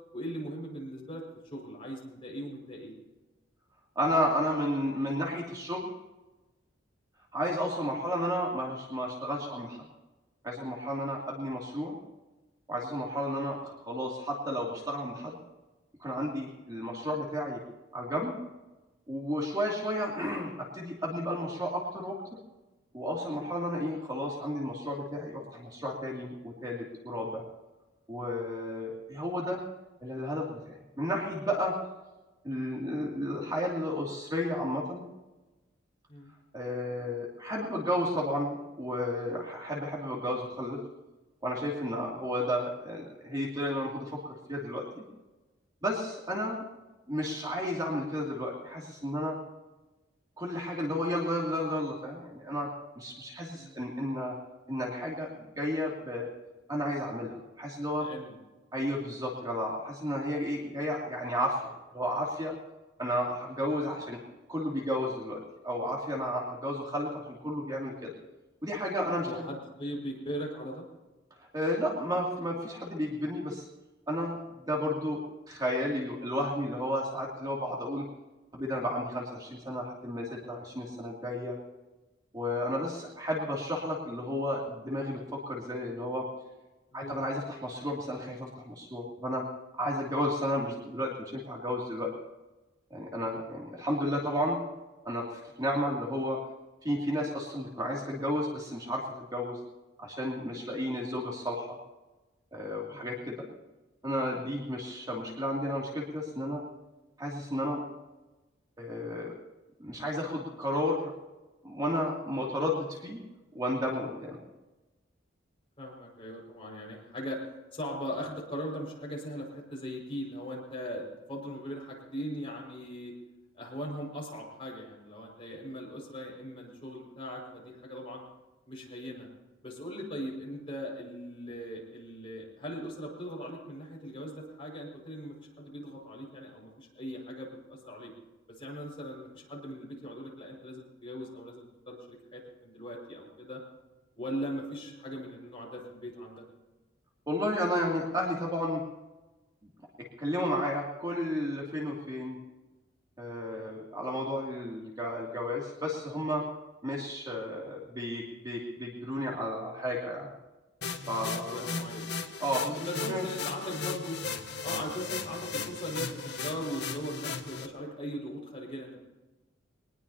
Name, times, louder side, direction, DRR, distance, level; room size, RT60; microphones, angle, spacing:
voice 1, 0.1-1.2 1.5-2.9 36.1-36.3 53.5-53.8 58.0-58.4 60.4-60.6 69.2-70.9 86.9-87.4 102.9-103.2 115.8-117.4 117.7-123.1 123.5-128.2 128.7-129.3 129.6-138.1 138.5-143.6 144.2-146.4 153.4-153.7 161.2-162.2 162.5-164.2 164.6-169.0, equal, 30° left, -2 dB, 5.5 m, -39 dB
voice 2, 4.0-5.9 7.3-9.8 10.4-12.0 12.7-15.4 16.0-17.6 17.9-18.3 19.1-22.2 22.9-27.4 28.1-29.6 30.0-31.7 32.4-35.0 36.5-40.8 41.4-45.0 45.8-46.6 47.1-49.4 50.4-52.7 53.0-54.4 54.7-55.3 55.6-56.3 56.7-58.1 58.7-62.6 63.0-64.2 64.5-65.4 65.6-68.1 68.6-69.5 71.4-73.6 74.1-78.1 78.5-81.6 82.3-86.3 86.9-89.4 89.7-92.1 92.9-94.6 95.0-96.4 96.8-99.6 100.0-101.8 102.5-103.5 104.0-106.6 107.2-107.8 108.8-109.3 109.8-111.1 111.6-113.2 113.5-114.4 147.3-148.8 150.2-152.3 153.2-156.4 156.8-160.3 161.1-161.7 162.4-163.2, equal, 20° right, -2 dB, 2.6 m, -32 dB
sound 1, 160.8-167.7, left 5 dB, 60° left, 1.5 m, -36 dB
23.5 x 20.0 x 2.8 m, 1.1 s
head